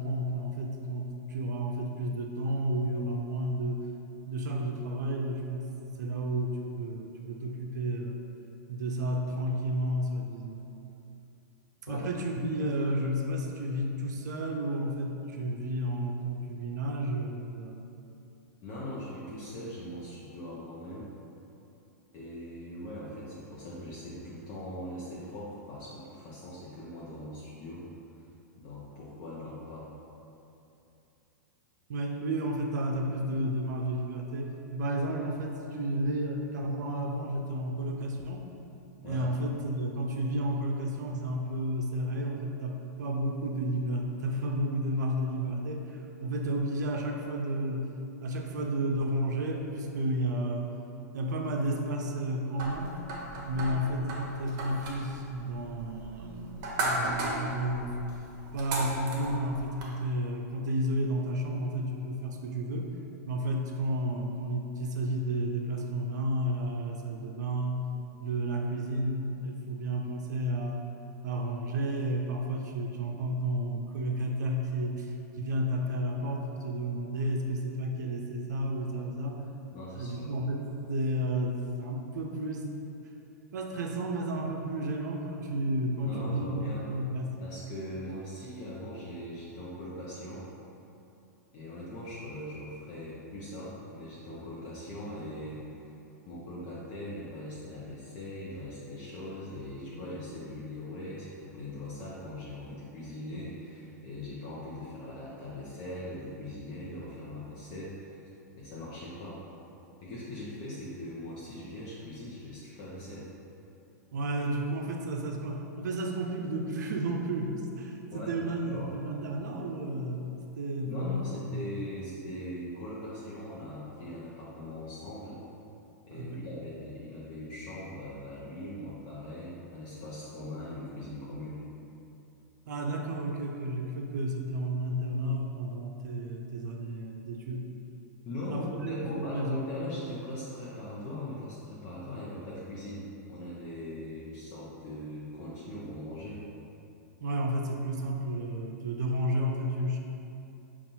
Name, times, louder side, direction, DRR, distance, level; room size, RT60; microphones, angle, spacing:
voice 1, 0.0-3.8 4.3-5.7 6.0-8.2 8.7-10.7 11.8-17.8 31.9-38.5 39.0-47.9 48.2-50.7 51.1-53.0 53.4-58.0 58.5-62.9 63.3-67.8 68.2-70.8 71.2-79.4 79.9-82.7 83.5-87.4 114.1-120.3 120.6-121.6 126.1-126.4 132.7-137.7 138.5-139.7 147.2-150.0, right 1 dB, 80° right, 2 dB, 0.4 m, -32 dB
voice 2, 18.6-21.1 22.1-27.8 28.6-29.9 39.0-39.3 53.5-53.8 79.7-80.3 86.0-86.8 87.4-90.4 91.5-95.9 96.3-108.2 108.6-109.4 110.0-113.2 118.1-118.3 118.6-118.9 120.8-125.4 126.1-131.6 138.2-146.4, left 1 dB, 45° left, -8 dB, 0.8 m, -40 dB
sound 1, 52.6-59.9, right 1 dB, 45° right, 0.8 m, -36 dB
5.3 x 2.5 x 2.7 m, 2.8 s
hypercardioid pair, 115°, 9 cm